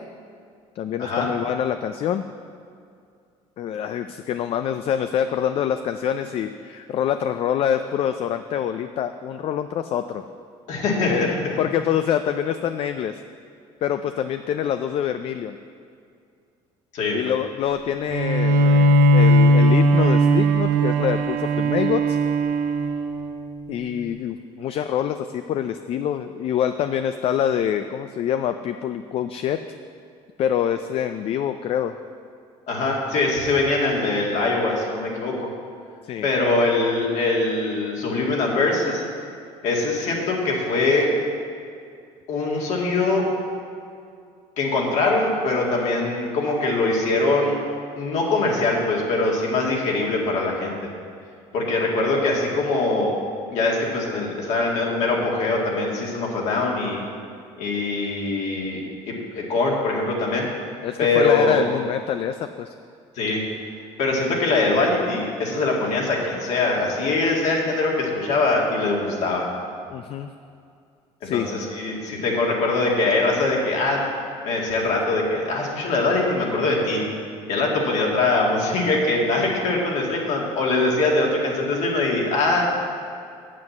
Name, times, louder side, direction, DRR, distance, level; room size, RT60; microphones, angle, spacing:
voice 1, 0.8-2.2 3.6-10.2 11.1-11.3 11.6-13.2 13.8-15.6 17.1-22.2 23.7-29.6 30.4-31.9 36.0-36.3 60.8-62.7 69.9-70.3 71.2-71.5, left 9 dB, 50° left, 9 dB, 0.4 m, -25 dB
voice 2, 10.7-11.4 16.9-17.2 32.7-35.5 36.2-39.0 39.6-41.1 42.3-43.2 44.6-47.6 48.0-50.7 51.5-53.2 53.5-57.0 57.6-60.5 61.0-61.7 63.2-63.4 64.0-69.5 71.2-74.0 74.4-77.0 77.5-82.6, left 3 dB, 65° left, -2 dB, 2.2 m, -22 dB
Bowed string instrument, 18.1-23.6, right 1 dB, 85° right, 0.8 m, -18 dB
7.8 x 7.5 x 7.1 m, 2.3 s
cardioid pair, 120°, 13 cm